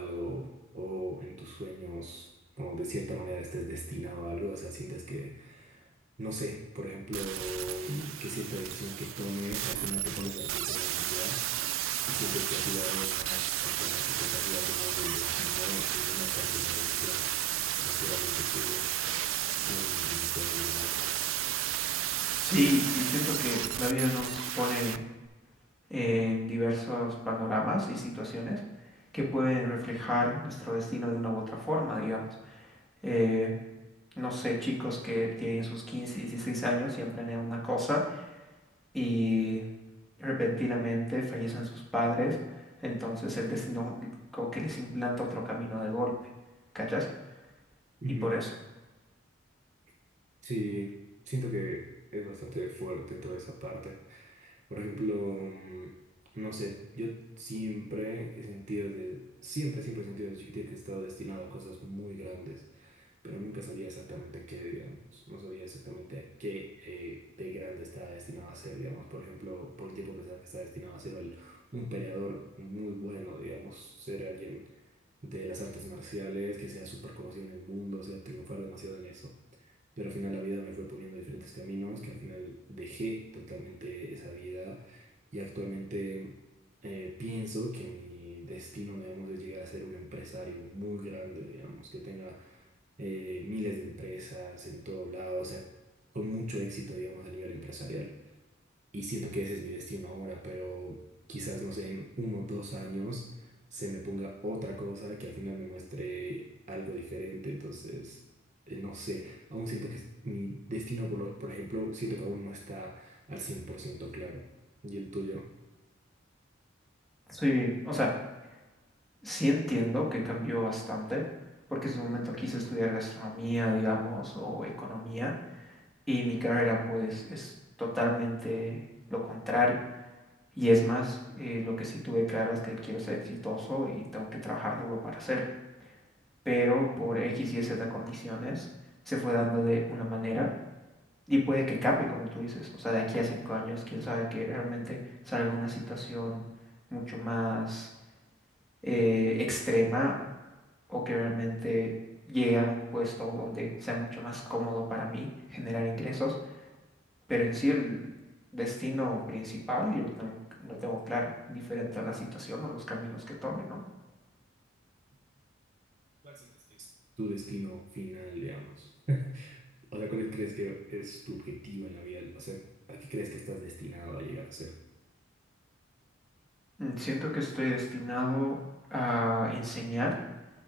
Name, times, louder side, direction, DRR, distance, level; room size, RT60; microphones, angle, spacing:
voice 1, 0.0-2.3 2.6-5.9 6.2-11.7 12.1-17.3 17.8-18.9 19.7-21.0 48.0-48.4 50.4-50.9 51.3-51.8 52.1-55.9 56.3-74.6 75.2-79.3 80.0-86.3 86.8-92.6 93.0-95.7 96.1-98.1 98.9-101.0 101.3-108.2 108.7-114.4 114.8-115.5 166.2-166.5 166.8-166.9 167.2-169.6 169.9-172.6 172.9-174.8, right 1 dB, 40° right, -1 dB, 0.8 m, -39 dB
sound 1, 7.1-25.0 25.3-25.4, right 13 dB, 85° right, 0.3 m, -32 dB
voice 2, 22.4-25.0 25.9-28.6 29.1-32.7 33.0-33.5 34.2-38.3 38.9-39.6 40.2-44.1 44.4-46.1 46.7-47.1 48.2-48.5 117.3-118.1 119.2-121.2 121.7-125.8 126.1-127.5 127.8-128.8 129.1-129.8 130.6-135.5 136.5-138.7 139.1-140.5 141.3-146.4 146.9-147.9 148.8-150.2 150.9-151.9 152.3-156.6 157.3-158.1 158.5-160.4 160.6-163.8 176.8-178.6 178.9-180.2, left 1 dB, ahead, -5 dB, 1.6 m, -31 dB
12.0 x 6.3 x 2.5 m, 1.1 s
head